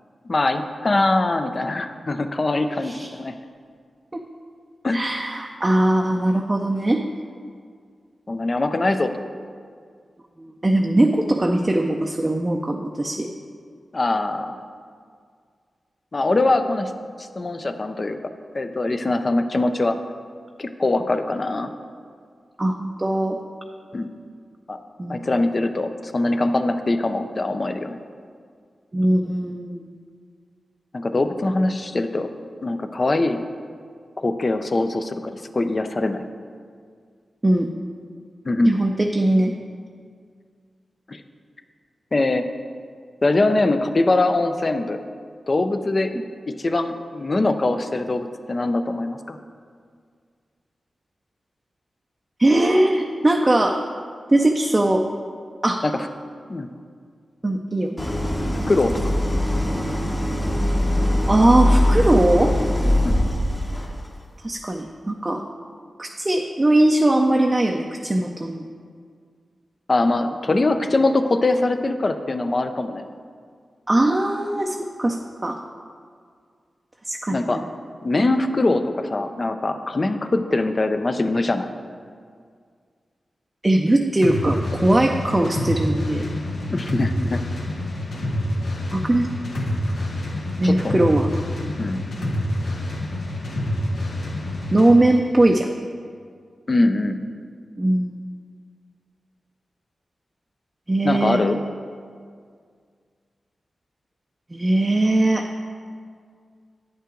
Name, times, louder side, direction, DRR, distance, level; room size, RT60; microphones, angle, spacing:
voice 1, 0.2-3.4 4.8-5.0 8.3-9.1 13.9-14.6 16.1-16.9 17.2-18.2 18.5-20.0 20.6-21.7 23.9-24.1 24.7-24.8 25.1-28.0 30.9-32.3 32.6-33.4 34.2-36.2 38.4-38.7 41.1-41.2 42.1-42.4 43.2-45.0 45.5-46.1 46.5-49.4 55.8-56.0 56.5-56.7 58.7-58.9 63.0-63.2 69.9-73.1 77.3-77.6 78.0-81.7 86.7-87.4 90.6-91.0 91.8-92.0 96.7-97.2 101.0-101.6, left 2 dB, 45° left, 8 dB, 0.5 m, -22 dB
voice 2, 4.9-7.0 10.4-13.3 22.6-23.4 25.0-25.3 28.9-29.9 37.4-37.7 38.7-39.5 46.1-46.2 52.4-53.8 54.3-55.0 55.6-55.8 57.4-58.0 61.3-62.5 64.4-65.4 66.0-68.6 73.9-75.2 75.4-75.6 77.1-77.5 83.6-86.3 88.9-89.3 90.6-91.3 92.2-92.5 94.7-95.7 97.8-98.2 100.9-101.4 104.5-105.5, right 1 dB, 25° right, 2 dB, 0.4 m, -20 dB
Idling, 58.0-64.0, left 1 dB, 20° left, 0.9 m, -21 dB
sound 1, 84.2-95.0, left 1 dB, 80° left, 0.9 m, -27 dB
8.8 x 5.5 x 3.8 m, 2.1 s
cardioid pair, 65°, 0 cm